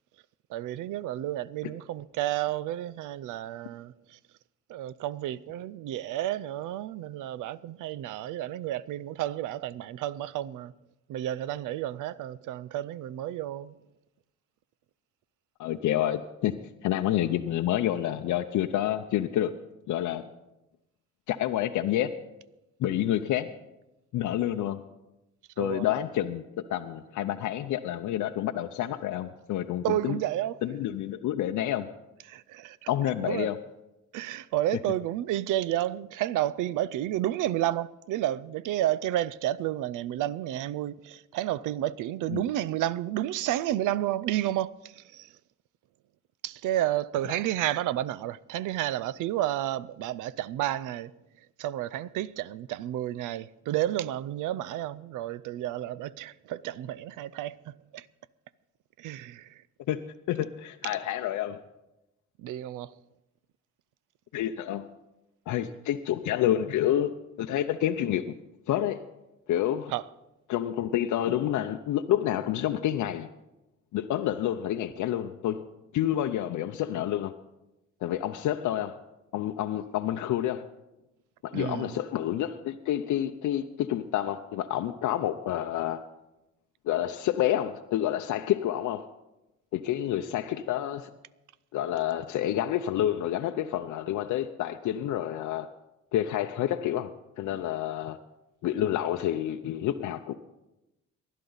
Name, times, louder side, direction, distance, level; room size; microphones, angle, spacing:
voice 1, 0.5-4.2 4.7-10.7 11.1-13.7 25.6-25.9 29.8-30.6 32.3-32.8 33.2-33.5 34.1-45.3 46.4-51.1 51.6-58.1 59.0-59.6 62.4-62.9 69.9-70.0 81.5-82.0, right 13 dB, 85° right, 0.5 m, -31 dB
voice 2, 15.6-16.5 16.8-19.6 19.9-20.2 21.3-22.1 22.8-23.5 24.1-24.8 25.6-30.2 30.6-31.9 32.9-33.6 42.3-42.4 59.9-60.0 60.3-61.6 64.3-64.8 65.5-67.1 67.4-68.3 68.7-69.1 69.5-69.9 70.5-73.3 73.9-75.6 75.9-77.3 78.0-79.0 79.3-80.7 81.4-86.0 86.8-89.1 89.7-91.1 91.7-95.7 96.1-98.2 98.6-100.4, left 12 dB, 75° left, 0.7 m, -28 dB
19.5 x 11.5 x 4.0 m
cardioid pair, 90°, 30 cm